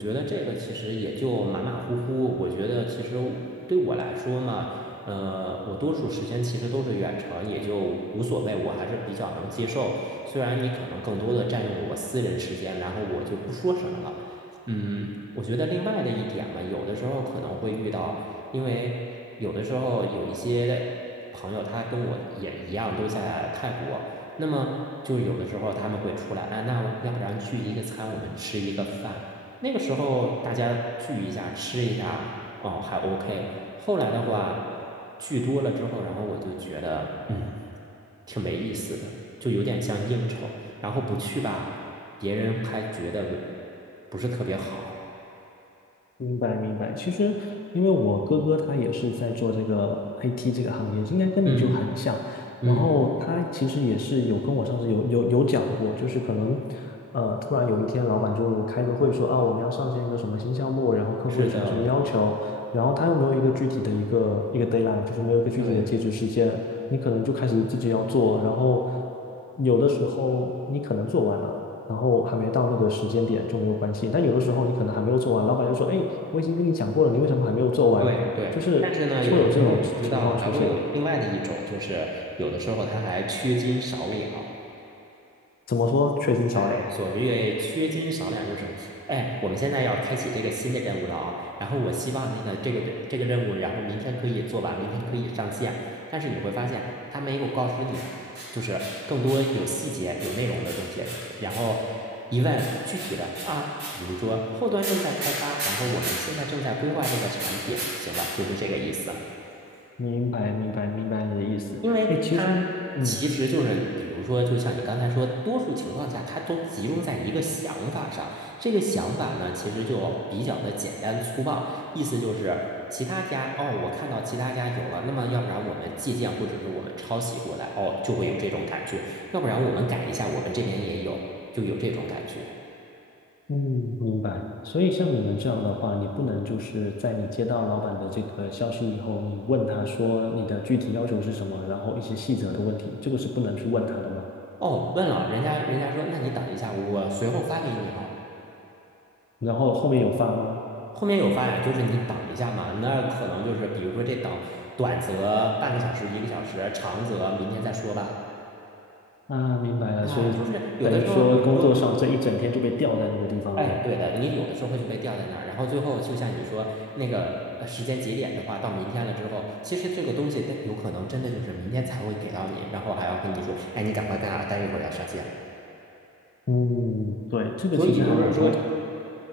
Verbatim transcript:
觉得这个其实也就马马虎虎。我觉得其实对我来说嘛，呃，我多数时间其实都是远程，也就无所谓，我还是比较能接受。虽然你可能更多的占用我私人时间，然后我就不说什么了。嗯，我觉得另外的一点嘛，有的时候可能会遇到，因为有的时候有一些朋友他跟我也一样都在泰国，那么就有的时候他们会出来，哎，那要不然聚一个餐，我们吃一个饭。那个时候大家聚一下，吃一下，哦，还 OK。后来的话，聚多了之后，然后我就觉得，嗯，挺没意思的，就有点像应酬。然后不去吧，别人还觉得不是特别好。明白明白，其实因为我哥哥他也是在做这个 I T 这个行业，应该跟你就很嗯像。然后嗯他其实也是有跟我上次有有有讲过，就是可能呃突然有一天老板就开个会说啊我们要上线一个什么新项目，然后客户有是什么什么要的，求，然后他又没有一个具体的一个一个 deadline，就是没有一个具体的截对，止时间，你可能就开始自己要做，然后有的时候你可能做完了。然后还没到那个时间点就没有关系，但有的时候你可能还没有做完，老板就说：“哎，我已经跟你讲过了，你为什么还没有做完？”对对，就是但是呢，有的时候会有这种情况出知道还会有现。另外的一种，就是有的时候他还缺斤少两。怎么说缺斤少两？哎，所谓缺斤少两就是，哎，我们现在要开启这个新的任务了啊，然后我希望那个这个这个任务，然后明天可以做完，明天可以上线。但是你会发现，他没有告诉你，就是更多有细节、有内容的东西。然后一问具体的啊，比如说后端正在开发，然后我们现在正在规划这个产品，行吧，就是这个意思。明白明白明白你的意思。因为哎，其实它嗯，其实就是，比如说，就像你刚才说，多数情况下，它都集中在一个想法上。这个想法呢，其实就比较的简单粗暴，意思就是其他家哦，我看到其他家有了，那么要不然我们借鉴或者是我们抄袭过来，哦，就会有这种感觉；要不然我们改一下，我们这边也有，就有这种感觉。嗯，明白。所以像你们这样的话，你不能就是在你接到老板的这个消息以后，你问他说你的具体要求是什么，然后一些细则的问题，这个是不能去问他的吗？哦，问了人家，人家说，那你等一下，我随后发给你哈。然后后面有发吗？后面有发展，就是你等一下嘛，那可能就是比如说这等短则半个小时、一个小时，长则明天再说吧。啊，明白了。所啊，以就是有等于的时候说工作上这一整天就被吊在那个地方哎，了。对的，你有的时候就被吊在那儿，然后最后就像你说那个呃时间节点的话，到明天了之后，其实这个东西有可能真的就是明天才会给到你，然后还要跟你说，哎，你赶快干啊，待一会儿要上线。嗯，对，这个所其实还以就是说，蛮头疼。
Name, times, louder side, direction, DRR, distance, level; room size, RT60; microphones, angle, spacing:
voice 1, 0.0-14.2 14.7-19.0 19.4-20.9 21.3-24.1 24.4-29.2 29.6-32.4 32.6-34.6 35.2-37.5 38.3-39.1 39.4-40.5 40.8-41.7 42.2-43.4 44.1-45.0 51.4-51.8 52.6-52.9 61.3-61.9 65.6-65.8 78.0-84.5 86.5-98.0 98.5-102.0 102.3-109.2 111.8-112.6 113.0-131.2 131.5-132.5 144.6-148.1 150.9-158.2 160.0-161.7 163.6-175.3 177.8-178.6, right 1 dB, 20° right, 1 dB, 0.5 m, -28 dB
voice 2, 46.2-66.6 66.9-69.0 69.6-71.6 71.9-78.1 78.6-78.9 79.3-79.8 80.1-80.8 85.7-86.9 110.0-111.8 112.1-112.6 113.0-113.2 133.5-144.3 149.4-150.6 159.3-160.4 160.8-163.7 176.5-178.6, left 3 dB, 40° left, 5 dB, 0.4 m, -24 dB
sound 1, 97.9-99.6 100.2-101.8 102.6-106.3 107.0-108.2 108.5-108.6 108.8-109.3, right 2 dB, 50° right, 1.6 m, -33 dB
6.5 x 4.7 x 5.7 m, 3.0 s
head